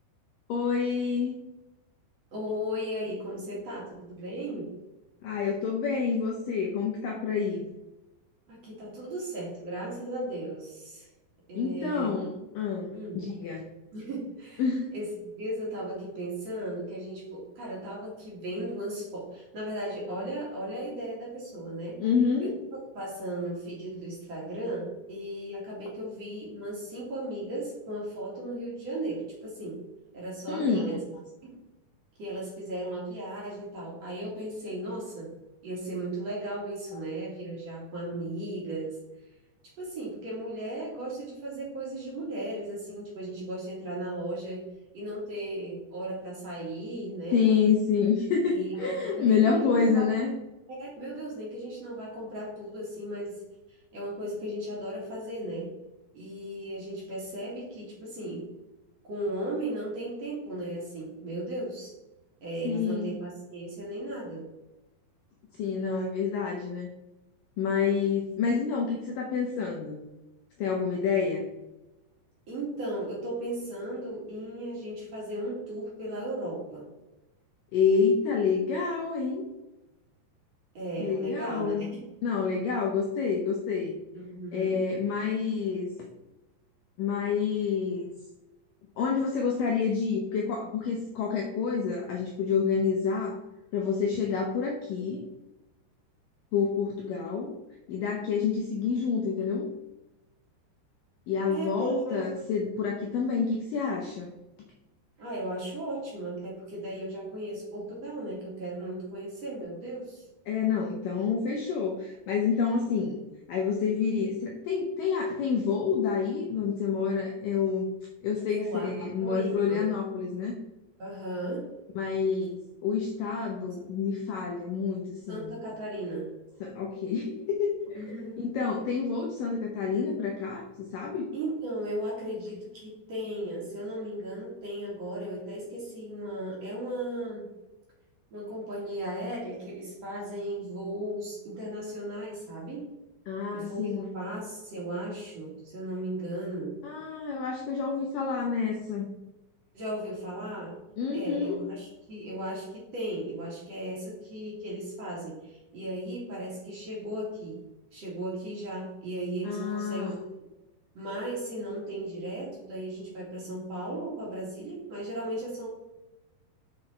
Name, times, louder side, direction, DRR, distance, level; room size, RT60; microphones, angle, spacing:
voice 1, 0.5-1.3 5.2-7.6 11.5-13.7 14.6-14.9 22.0-22.5 30.5-31.0 36.9-37.0 47.3-50.3 62.6-63.1 65.6-66.9 67.6-70.0 70.6-71.5 77.7-79.5 81.0-81.9 82.2-83.9 84.5-85.9 87.0-88.1 89.0-93.4 93.7-95.2 96.5-97.5 97.9-99.7 101.3-104.3 110.5-113.2 113.5-117.8 118.2-120.5 122.0-122.6 122.8-125.5 126.6-131.3 143.3-144.1 146.8-149.1 151.0-151.6 159.4-160.2, left 6 dB, 90° left, 0 dB, 1.9 m, -28 dB
voice 2, 2.3-4.7 8.5-11.1 11.5-12.3 12.9-13.3 13.9-14.6 14.9-22.0 22.4-22.5 22.9-29.8 30.1-31.0 31.4-31.6 32.2-35.3 35.6-39.0 39.8-44.6 44.9-47.4 48.5-50.1 50.7-53.4 53.9-55.7 56.1-58.5 59.0-61.9 62.4-64.5 72.5-76.9 80.7-82.0 84.1-84.8 101.5-102.3 105.2-110.2 118.5-119.8 121.0-121.7 125.3-126.3 127.9-128.4 131.3-137.5 138.3-142.9 143.5-146.8 149.7-150.7 151.1-157.6 157.9-160.1 160.9-165.7, right 1 dB, 45° right, -5 dB, 2.8 m, -36 dB
6.6 x 5.8 x 4.5 m, 0.99 s
omnidirectional pair, 5.1 m